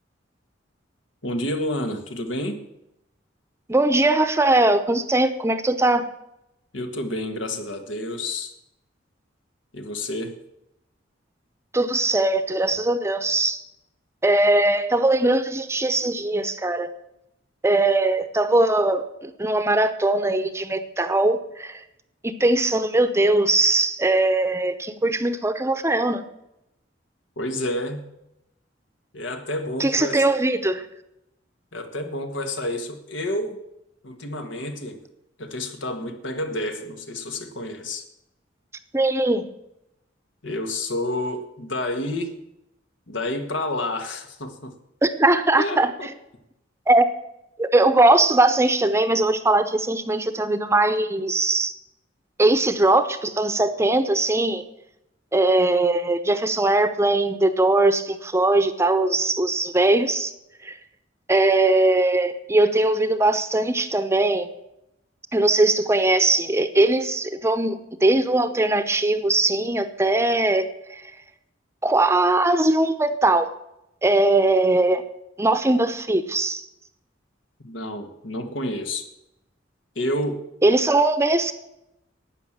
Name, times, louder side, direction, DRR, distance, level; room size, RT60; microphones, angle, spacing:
voice 1, 1.2-2.6 6.7-8.5 9.7-10.3 27.4-28.1 29.1-30.2 31.7-33.6 34.0-35.0 35.4-38.0 40.4-42.3 43.1-44.7 45.6-46.1 77.6-79.1 79.9-80.4, left 1 dB, 85° left, 6 dB, 1.7 m, -29 dB
voice 2, 3.7-6.0 11.7-13.6 14.2-16.9 17.6-21.8 22.2-26.2 29.8-30.8 38.9-39.4 45.0-45.9 46.9-47.1 47.6-51.7 52.4-54.6 55.3-60.3 60.6-60.7 61.3-64.5 65.3-71.0 71.8-73.5 74.0-75.0 75.4-76.6 80.6-81.5, right 2 dB, 15° right, 10 dB, 0.7 m, -20 dB
11.5 x 9.1 x 7.3 m, 0.85 s
head